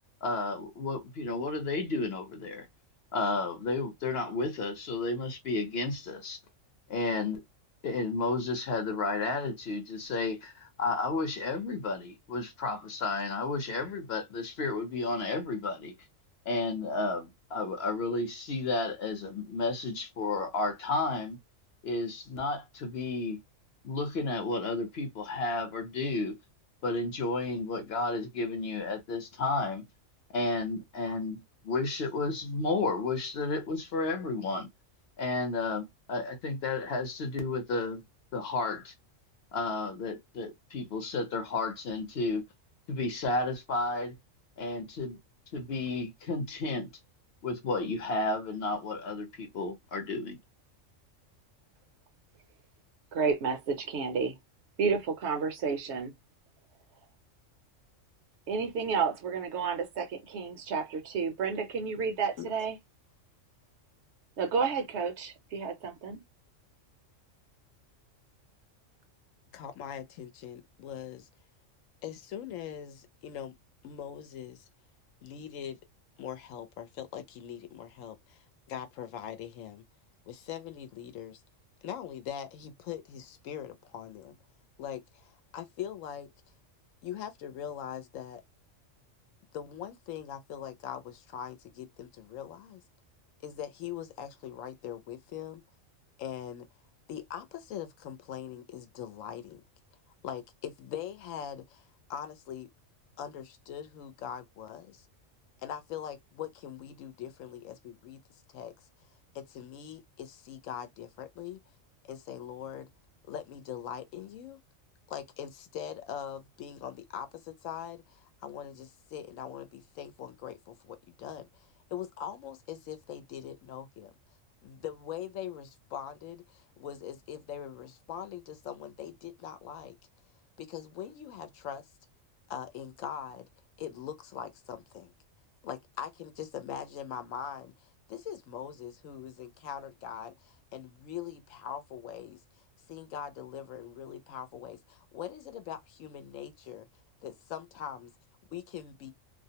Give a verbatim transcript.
Uh, what you know, what are they doing over there? Uh, they they're not with us, so they must be against us. And and Moses had the right attitude to say, I, I wish everybody was prophesying. I wish everybody, the Spirit would be on everybody. And uh, I, I really see that as a message for our time, is not to be looking at what other people have or do, but enjoying what God has given you at this time, and and wish it was more, wish that it was for everyone. And uh, I, I think that has to do with the the heart, uh, that that people set their hearts into, to be satisfied and to to be content with what you have and not what other people are doing. Great message, Candy. Beautiful conversation. Anything else? We're going to go on to Second Kings chapter two. Brenda, can you read that today? No, go ahead, Coach, if you had something. Caught my attention was, as soon as, you know, Moses needed more help, or felt like he needed more help, God provided him with seventy leaders. Not only that, he put his Spirit upon them. Like, I feel like you have to realize that the one thing I feel like God was trying to get them to realize is that he was actually right there with them. And the opposite of complaining is delighting. Like, if they had honestly understood who God was, and I feel like, what can we do differently as we read this text? And to me, is see God differently and say, Lord, let me delight in you. Like, instead of being on the opposite side, I want to just sit and I want to be thankful and grateful for what you've done. It was almost as if they didn't know him. The way they responded was as if they were responding to someone they did not like. Because when you have trust uh, in God, it looks like something. Like, I can just imagine in my mind, this is Moses, who has encountered God in really powerful ways, seen God deliver in really powerful ways. What is it about human nature that sometimes we can be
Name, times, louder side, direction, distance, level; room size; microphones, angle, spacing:
voice 1, 0.2-2.7 3.1-6.4 6.9-7.4 7.8-15.9 16.5-21.4 21.8-23.4 23.8-26.4 26.8-29.9 30.3-34.7 35.2-38.0 38.3-38.9 39.5-42.4 42.9-44.2 44.6-45.2 45.5-46.9 47.4-50.4, left 3 dB, 55° left, 0.9 m, -32 dB
voice 2, 53.1-54.4 54.8-56.1 58.5-62.8 64.4-66.2, right 5 dB, 65° right, 0.8 m, -31 dB
voice 3, 69.5-71.3 72.0-73.5 73.8-74.7 75.2-75.8 76.2-79.8 80.3-81.4 81.8-84.4 84.8-86.3 87.0-88.4 89.5-92.8 93.4-95.6 96.2-96.7 97.1-99.6 100.2-102.7 103.2-105.1 105.6-108.2 108.5-108.7 109.3-111.6 112.1-112.9 113.3-114.6 115.1-124.1 124.6-129.9 130.6-131.8 132.5-133.5 133.8-135.1 135.6-142.4 142.9-146.8 147.2-148.1 148.5-149.1, left 9 dB, 80° left, 1.0 m, -41 dB
2.5 x 2.0 x 2.7 m
omnidirectional pair, 1.3 m